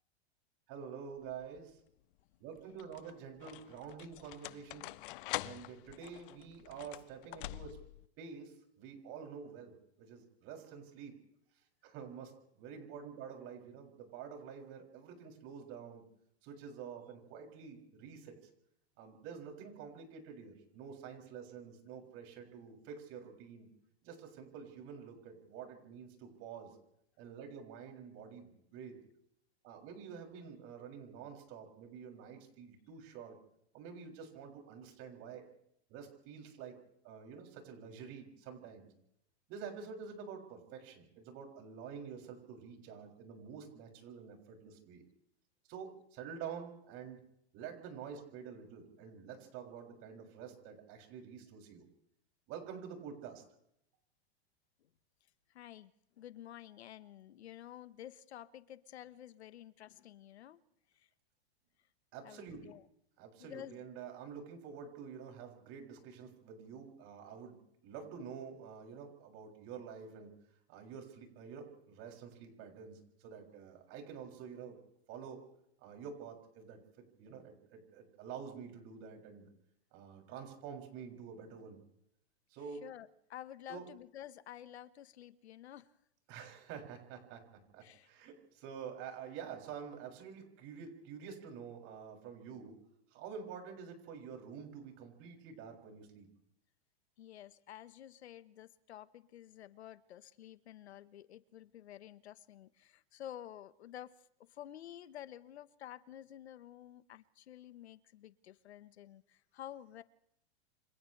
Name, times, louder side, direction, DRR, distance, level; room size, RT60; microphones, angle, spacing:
voice 1, 0.7-1.8 2.4-4.9 5.4-7.8 8.2-11.1 11.8-16.0 16.4-18.5 19.0-23.7 24.0-26.7 27.2-29.0 29.6-33.4 33.7-35.5 35.9-36.8 37.0-38.9 39.5-45.0 45.7-47.2 47.5-51.8 52.5-53.4 62.1-62.7 63.2-70.3 70.7-74.8 75.1-75.4 75.8-79.5 79.9-81.8 82.5-82.8 83.7-83.9 86.3-87.4 87.7-92.8 93.1-96.3, right 7 dB, 45° right, 2 dB, 7.2 m, -48 dB
sound 1, 1.2-1.7 2.6-8.1, left 18 dB, 55° left, 0.8 m, -45 dB
voice 2, 55.5-55.9 56.2-60.6 62.2-62.8 63.4-63.8 82.8-85.9 87.8-88.1 97.2-104.1 104.4-110.0, left 11 dB, 80° left, 14 dB, 1.4 m, -51 dB
29.5 x 26.0 x 3.4 m, 0.74 s
hypercardioid pair, 130°, 32 cm